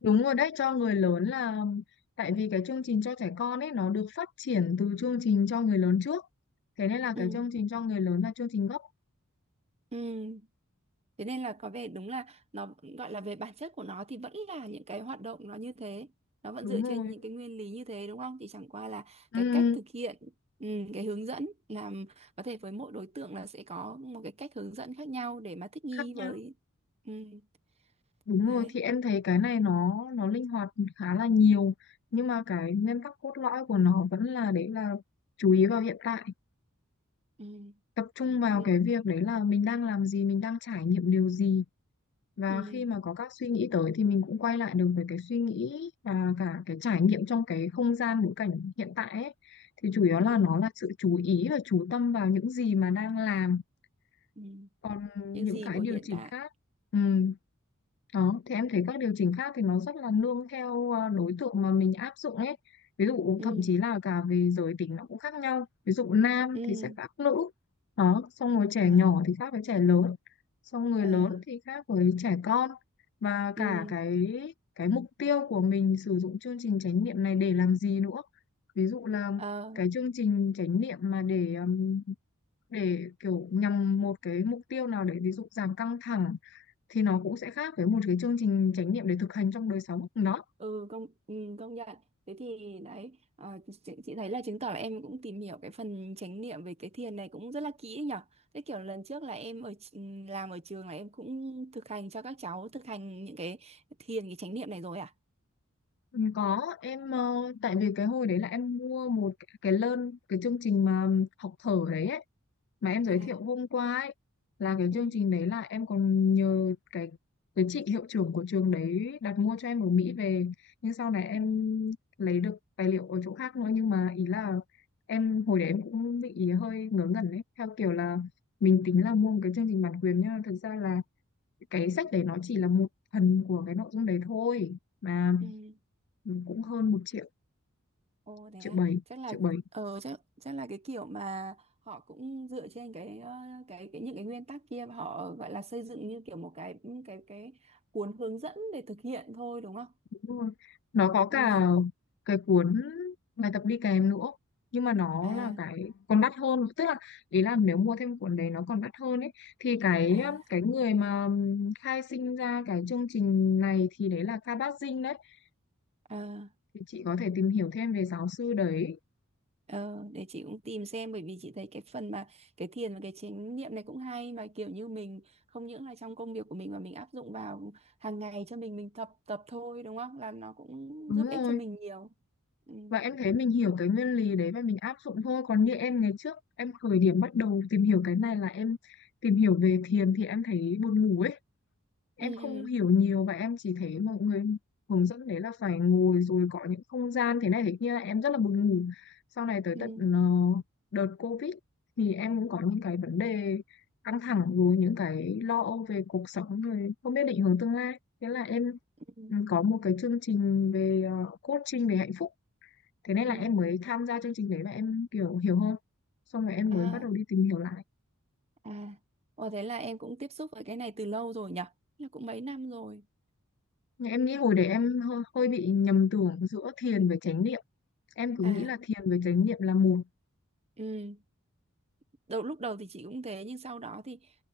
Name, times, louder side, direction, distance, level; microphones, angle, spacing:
voice 1, 0.0-1.8 2.2-6.3 6.8-8.9 16.6-17.1 19.3-19.8 25.9-26.3 28.3-35.0 35.4-36.3 38.0-41.7 42.4-53.6 54.8-56.5 56.9-57.4 58.1-67.5 68.0-70.2 70.7-72.8 73.2-78.2 78.8-79.4 79.8-82.2 82.7-86.6 86.9-90.4 106.1-109.3 109.6-112.2 112.8-114.1 114.6-117.1 117.6-124.6 125.1-128.3 128.6-131.0 131.7-135.5 136.3-137.3 138.6-139.0 139.3-139.6 150.3-151.9 152.3-154.4 154.7-165.4 166.7-169.0 181.1-181.6 182.9-191.4 192.2-194.6 194.9-200.6 200.9-201.6 202.0-203.6 204.0-208.8 209.3-212.3 212.6-212.7 213.0-215.8 216.3-217.8 224.0-227.6 228.2-230.0, left 6 dB, 50° left, 0.3 m, -28 dB
voice 2, 7.1-7.5 9.9-10.5 11.2-16.1 16.4-20.3 20.6-26.5 27.0-27.4 28.5-28.7 37.4-37.8 38.5-38.7 42.5-42.9 50.2-50.6 54.4-54.7 55.3-56.3 63.4-63.7 66.5-67.0 68.8-69.1 71.0-71.4 73.6-74.0 79.4-79.9 90.6-92.0 92.3-98.2 98.5-105.1 113.1-113.4 114.9-115.2 121.3-121.7 135.4-135.7 138.3-138.8 139.1-139.4 139.7-149.9 151.3-151.6 155.2-155.6 160.1-160.4 166.1-166.5 169.7-182.1 182.7-183.0 192.2-192.8 199.7-200.1 209.2-209.4 213.3-213.6 216.7-217.1 218.6-219.0 219.4-221.7 222.0-223.1 228.4-228.7 230.8-231.2 232.3-234.3, right 2 dB, 30° right, 1.2 m, -39 dB
head